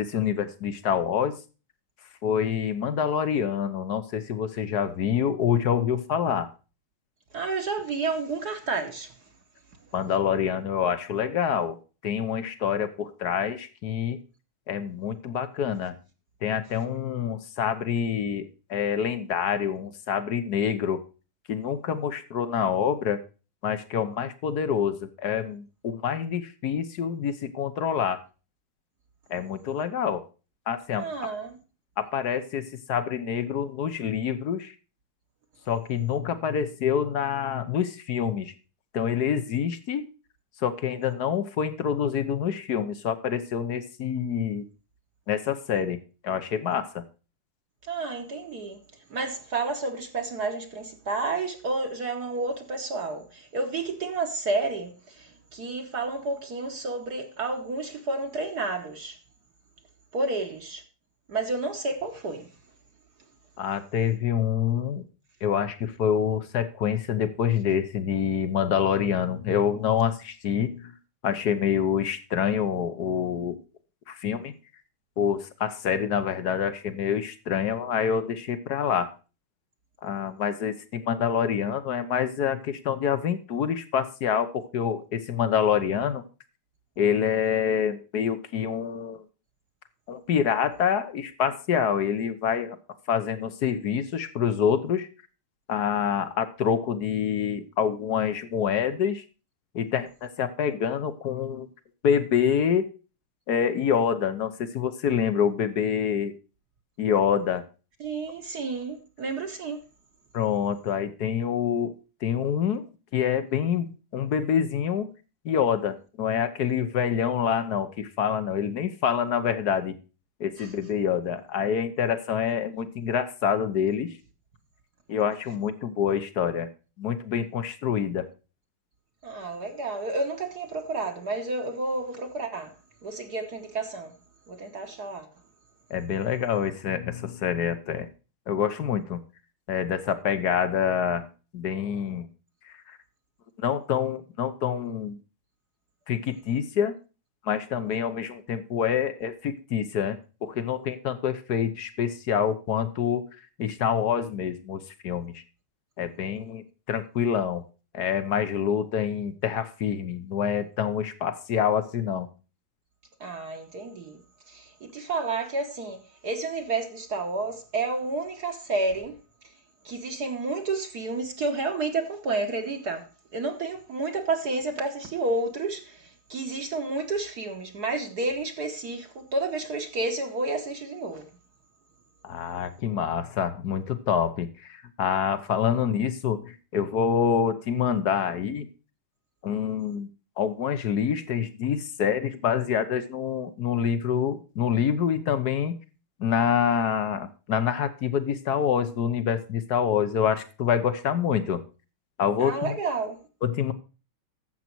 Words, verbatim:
desse universo de Star Wars foi Mandaloriano. Não sei se você já viu ou já ouviu falar. Ah, eu já vi algum cartaz. Mandaloriano eu acho legal. Tem uma história por trás que é muito bacana. Tem até um sabre é, lendário, um sabre negro, que nunca mostrou na obra, mas que é o mais poderoso. É o mais difícil de se controlar. É muito legal. Assim, a- Ah, aparece esse sabre negro nos livros, só que nunca apareceu na, nos filmes. Então ele existe, só que ainda não foi introduzido nos filmes, só apareceu nesse, nessa série. Eu achei massa. ah, entendi. Mas fala sobre os personagens principais ou já é um outro pessoal? Eu vi que tem uma série que fala um pouquinho sobre alguns que foram treinados por eles, mas eu não sei qual foi. Ah, teve um, eu acho que foi o sequência depois desse de Mandaloriano. Eu não assisti, achei meio estranho o, o filme, o, a série, na verdade, eu achei meio estranho, aí eu deixei pra lá. Ah, mas esse de Mandaloriano é mais a questão de aventura espacial, porque o- esse Mandaloriano, ele é meio que um um pirata espacial. Ele vai fazendo serviços para os outros a, a troco de algumas moedas e termina se apegando com o bebê é, Yoda. Não sei se você lembra, o bebê Yoda. Sim, sim, lembro sim. Pronto, aí tem o tem um que é bem um bebezinho Yoda, não é aquele velhão lá não que fala não, ele nem fala na verdade, esse bebê Yoda. Aí a interação é muito engraçada deles e eu acho muito boa a história, muito bem construída. Ah, legal. Eu, eu nunca tinha procurado, mas eu, eu vou, vou procurar. Vou seguir a tua indicação. Vou tentar achar lá. É bem legal esse, essa série até. Eu gosto muito é, dessa pegada bem não tão não tão fictícia, mas também ao mesmo tempo é, é fictícia, né? Porque não tem tanto efeito especial quanto Star Wars mesmo, os filmes. É bem tranquilão. É mais luta em terra firme, não é tão espacial assim não. Ah, entendi. E te falar que, assim, esse universo de Star Wars é a única série que existem muitos filmes que eu realmente acompanho, acredita? Eu não tenho muita paciência para assistir outros que existam muitos filmes, mas dele em específico, toda vez que eu esqueço, eu vou e assisto de novo. Ah, que massa, muito top. Ah, falando nisso, eu vou te mandar aí um- algumas listas de séries baseadas no, no livro, no livro e também na, na narrativa de Star Wars, do universo de Star Wars. Eu acho que tu vai gostar muito. Eu vou Ah, te, legal. vou te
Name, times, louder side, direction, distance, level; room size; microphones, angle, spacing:
voice 1, 0.0-1.3 2.2-6.5 9.9-14.2 14.7-15.9 16.4-21.0 21.5-23.2 23.6-28.2 29.3-30.2 30.7-31.1 32.0-32.6 32.9-34.7 35.7-38.5 38.9-40.0 40.6-44.7 45.3-46.0 46.2-47.0 63.6-65.0 65.4-70.9 71.2-73.6 74.1-74.5 75.2-79.1 80.0-86.2 87.0-89.2 90.1-92.8 93.1-95.1 95.7-99.2 99.7-101.7 102.0-102.8 103.5-106.3 107.0-107.6 110.3-112.0 112.2-112.8 113.1-115.1 115.4-119.9 120.4-124.1 125.1-126.7 127.0-128.3 135.9-138.1 138.5-139.2 139.7-141.3 141.5-142.3 142.6-143.0 143.6-145.2 146.1-146.9 147.4-153.2 153.6-155.4 156.0-157.6 157.9-162.3 182.2-188.7 189.4-190.1 190.4-195.7 196.2-201.6 202.2-202.8 203.4-203.7, left 8 dB, 55° left, 1.3 m, -26 dB
voice 2, 7.3-9.2 31.0-31.6 47.8-48.8 49.1-59.2 60.1-60.8 61.3-62.5 108.0-109.8 120.6-120.7 129.2-132.7 133.0-134.1 134.5-135.3 163.2-169.2 169.8-173.1 173.3-181.3 202.4-203.2, right 3 dB, 50° right, 1.5 m, -30 dB
12.5 x 7.6 x 4.5 m
omnidirectional pair, 2.4 m